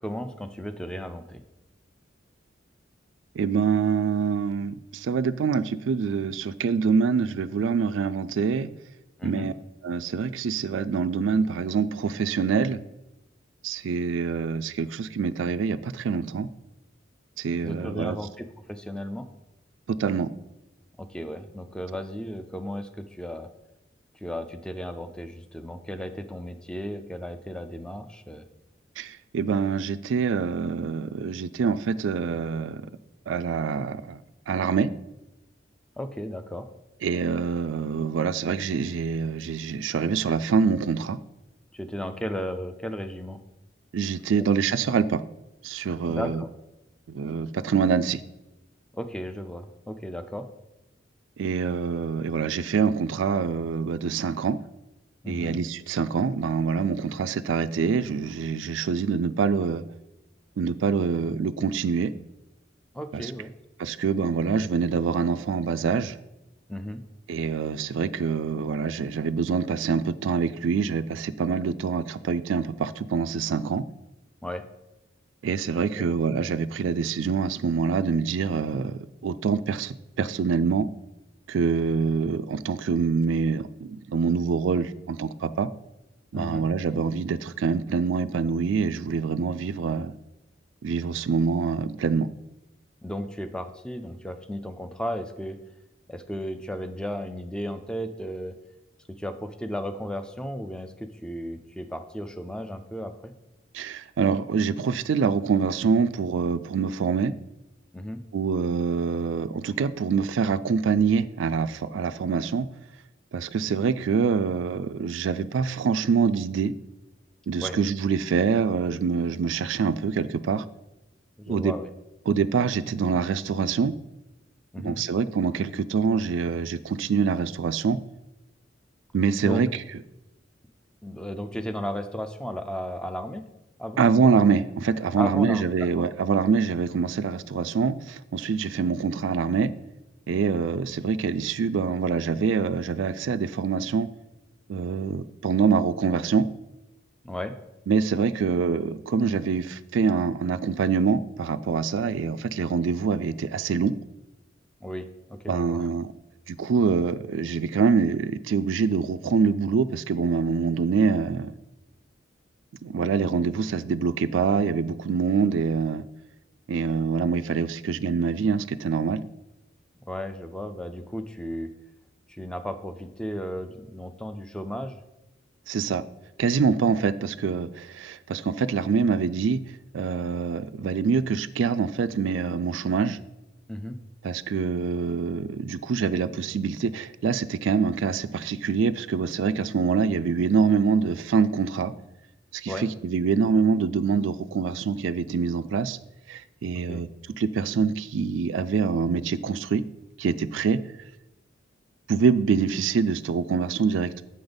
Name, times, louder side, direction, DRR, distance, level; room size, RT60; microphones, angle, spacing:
voice 1, 0.0-1.4 9.2-9.5 17.6-19.3 21.0-23.5 24.2-28.4 36.0-36.7 41.7-43.4 46.1-46.5 48.9-50.5 55.2-55.6 62.9-63.5 66.7-67.0 74.4-74.6 76.0-76.1 86.3-86.7 93.0-95.6 96.1-98.6 99.1-103.3 107.9-108.2 117.6-117.8 121.4-121.9 124.7-125.0 129.4-129.6 131.0-133.5 133.8-134.0 135.2-135.6 147.2-147.6 154.8-155.9 170.1-171.7 172.3-175.0 183.7-184.0 192.7-192.9 196.9-197.0, equal, 5° left, 9 dB, 0.4 m, -34 dB
voice 2, 3.4-8.7 9.2-9.5 9.8-12.8 13.6-16.5 17.4-18.2 19.9-20.3 29.0-32.8 33.3-34.2 34.5-34.9 37.0-41.2 43.9-45.2 45.6-46.4 47.1-48.2 51.4-54.6 55.3-59.8 60.6-62.1 63.1-63.3 63.8-66.2 67.3-73.8 75.4-80.9 81.5-85.7 86.3-90.1 90.8-92.3 103.7-107.3 108.3-112.7 113.3-116.7 117.5-120.6 121.5-121.7 122.3-123.9 124.8-128.0 129.1-129.7 134.0-139.7 140.3-144.1 144.7-146.5 147.9-153.9 155.5-156.1 156.5-161.5 162.8-166.0 166.7-169.2 175.7-176.0 176.4-179.6 179.9-183.2 184.2-191.9 192.5-196.0 196.3-197.1 197.4-199.8 200.2-200.8 202.1-204.2, right 5 dB, 80° right, 15 dB, 0.3 m, -25 dB
7.8 x 5.1 x 3.9 m, 0.97 s
head